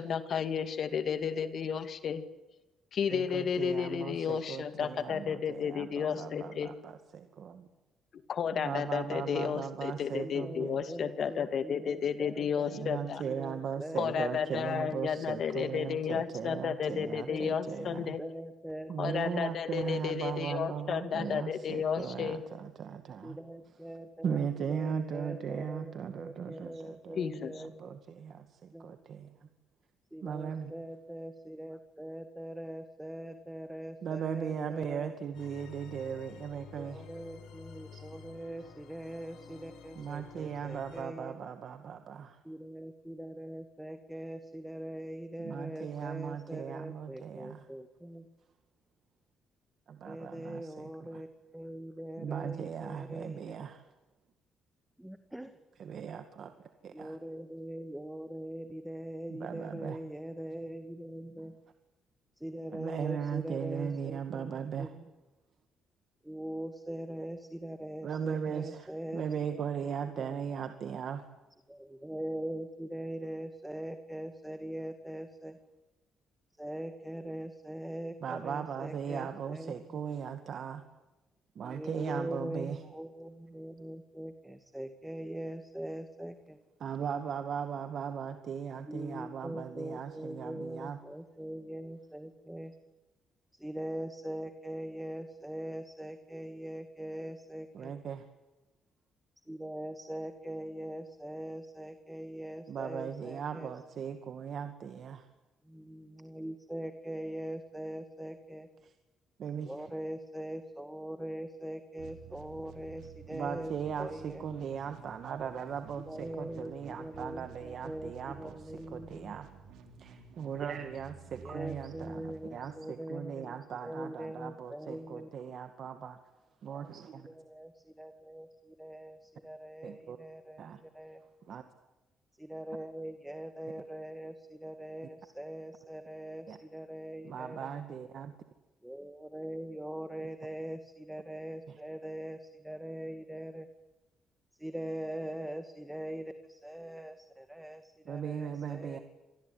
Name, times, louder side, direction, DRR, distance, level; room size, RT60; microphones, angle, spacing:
voice 1, 0.0-2.2 2.9-6.7 8.3-13.2 14.0-18.2 19.0-22.4 27.2-27.5, left 7 dB, 60° left, 10 dB, 2.4 m, -32 dB
voice 2, 1.1-1.5 10.2-14.9 16.3-19.5 23.2-24.4 24.7-27.7 28.7-28.9 30.1-35.1 36.8-41.3 42.4-48.3 50.1-53.6 55.0-55.5 56.9-61.6 62.4-65.0 66.2-69.2 69.5-69.6 70.2-70.4 71.7-75.6 76.6-80.0 81.6-86.6 88.9-92.7 93.5-97.9 99.5-103.7 105.7-108.7 109.7-114.4 116.1-119.3 121.4-123.6 123.8-125.3 127.3-131.2 132.4-137.7 138.8-143.7 144.6-149.0, right 1 dB, 5° right, 8 dB, 2.2 m, -42 dB
voice 3, 3.1-7.7 8.5-10.8 12.7-18.2 18.9-23.4 24.2-29.5 30.2-30.7 34.0-37.1 37.9-38.0 40.0-42.4 45.4-47.7 49.9-51.2 52.2-53.8 55.8-57.2 59.3-60.0 62.7-64.9 68.0-71.2 78.2-80.8 81.6-82.8 86.8-91.0 97.7-98.3 102.7-105.3 108.8-108.9 109.4-109.9 113.3-119.5 120.0-126.2 126.6-127.3 129.8-130.2 130.6-130.8 131.5-131.6 136.5-136.6 137.2-138.3 141.7-141.8 148.1-149.0, right 7 dB, 60° right, 8 dB, 2.2 m, -38 dB
Orchestra Loop, 35.3-41.0, left 6 dB, 85° left, 5.0 m, -51 dB
sound 1, 112.0-122.9, right 6 dB, 85° right, 3.6 m, -53 dB
27.0 x 20.0 x 9.6 m, 1.0 s
cardioid pair, 90°, 0 cm